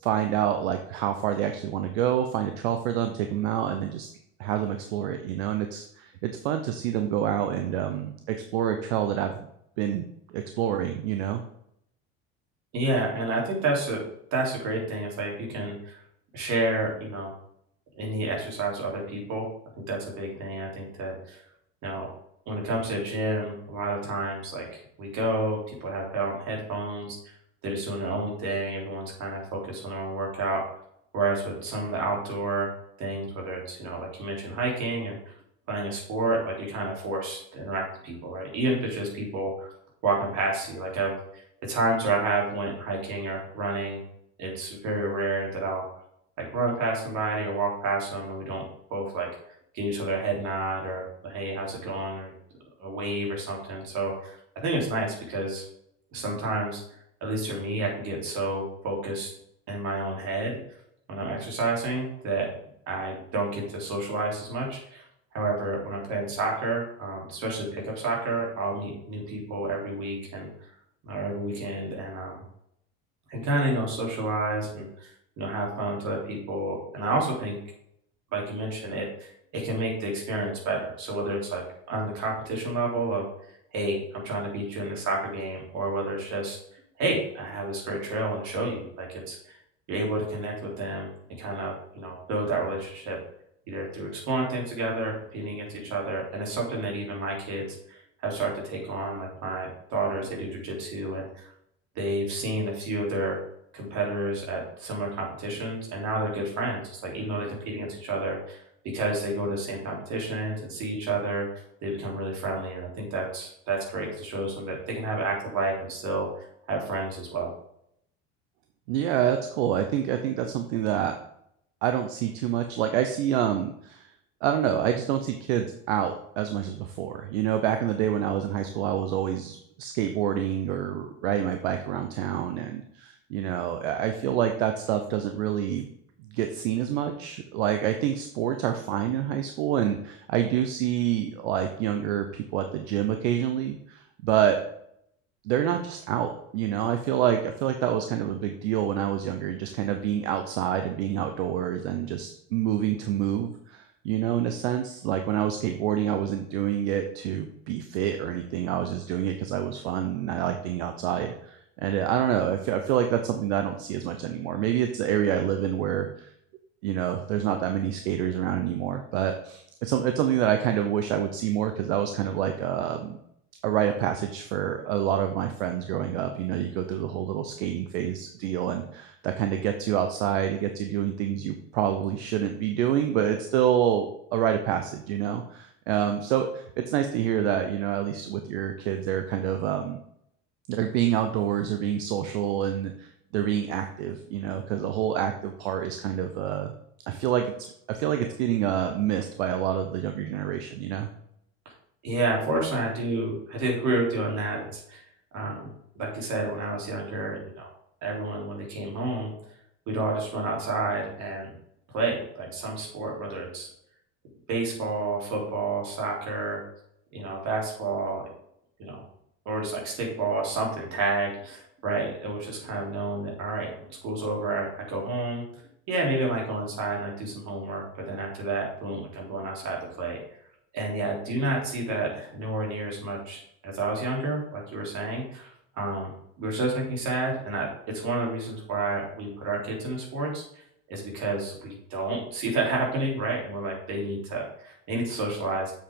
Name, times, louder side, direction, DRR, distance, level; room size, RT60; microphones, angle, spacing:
voice 1, 0.0-4.1 4.4-9.3 9.8-10.0 10.3-11.4 118.9-121.2 121.8-124.1 124.4-135.9 136.2-144.6 145.4-166.3 166.8-173.2 173.6-190.0 190.7-196.7 197.1-197.5 197.9-201.1, right 10 dB, 80° right, 7 dB, 0.8 m, -27 dB
voice 2, 12.7-14.0 14.3-16.0 16.3-17.3 18.0-19.5 19.8-21.4 21.8-22.1 22.5-27.2 27.6-30.6 31.1-32.7 33.0-35.3 35.7-39.7 40.0-44.0 44.4-45.8 46.4-49.3 49.7-52.3 52.8-55.7 56.1-56.8 57.2-59.3 59.7-60.6 61.1-62.5 62.9-65.1 65.3-70.5 71.0-72.4 73.3-75.1 75.4-77.6 78.3-83.3 83.7-89.5 89.9-93.2 93.7-101.5 102.0-103.4 103.7-111.5 111.8-117.5 202.0-205.0 205.3-207.7 208.0-209.3 209.9-211.5 211.9-213.7 214.5-216.6 217.1-218.2 218.8-219.0 219.5-225.4 225.9-230.2 230.7-236.1 236.4-240.4 240.9-245.7, right 2 dB, 60° right, -1 dB, 3.6 m, -30 dB
7.5 x 7.3 x 3.7 m, 0.72 s
hypercardioid pair, 85°, 32 cm